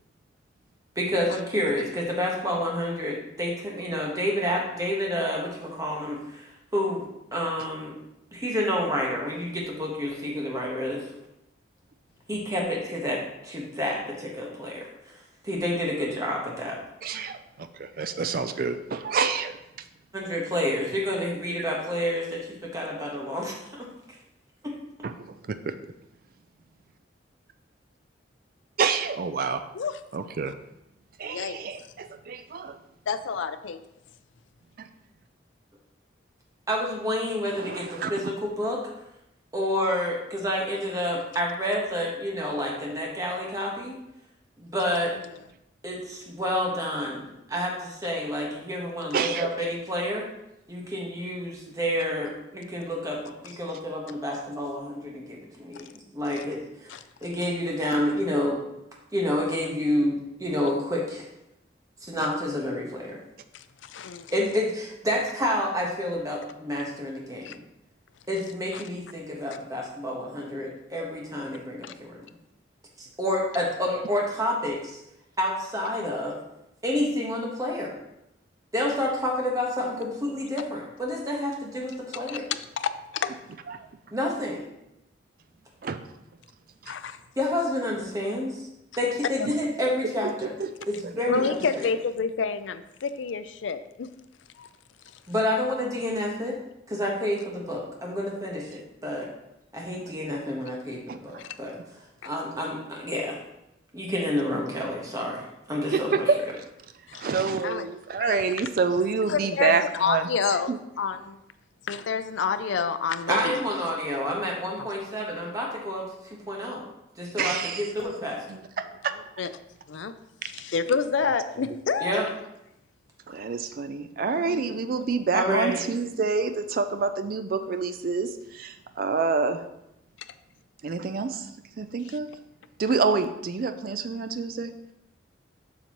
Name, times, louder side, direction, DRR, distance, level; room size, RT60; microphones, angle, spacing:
voice 1, 0.9-8.0 8.3-11.1 12.3-16.8 20.1-23.9 24.6-24.7 36.7-38.8 39.5-44.0 44.6-45.1 45.8-50.2 50.7-55.9 56.1-56.9 57.2-58.6 59.1-61.2 62.0-63.2 64.3-67.6 68.3-72.2 73.0-75.0 75.4-76.4 76.8-77.9 78.7-82.4 84.1-84.6 87.4-88.7 89.0-90.5 90.9-91.9 95.3-96.6 96.9-99.3 99.7-101.8 102.2-103.4 103.9-106.3 113.3-116.8 117.1-118.4 122.0-122.2 125.3-125.8, left 1 dB, 20° right, -2 dB, 1.3 m, -29 dB
voice 2, 17.0-19.6 25.0-25.8 28.8-29.6 30.1-30.5 31.2-32.8 34.8-34.9 37.5-38.3 49.1-49.5 83.7-83.9 85.8-86.0 86.9-87.0 90.6-90.7 91.3-91.5 101.3-101.4 105.9-106.4 107.1-110.3 110.7-110.8 117.4-117.9 118.5-119.2 120.4-120.5 123.3-129.6 130.8-131.5 131.8-132.3 132.8-134.7, right 5 dB, 50° right, 10 dB, 0.4 m, -27 dB
voice 3, 31.2-31.6 33.1-33.8 56.9-57.0 63.5-64.3 67.4-67.6 68.7-68.8 71.8-71.9 82.3-82.4 82.8-83.3 86.9-87.2 91.3-94.1 94.6-94.7 101.4-101.5 107.1-107.3 107.6-107.9 108.2-108.7 109.3-111.4 111.9-113.6 117.4-117.6 119.4-119.5 119.9-120.1 120.4-122.2 124.4-124.8, left 5 dB, 90° left, 12 dB, 0.4 m, -29 dB
7.1 x 6.5 x 3.0 m, 0.85 s
head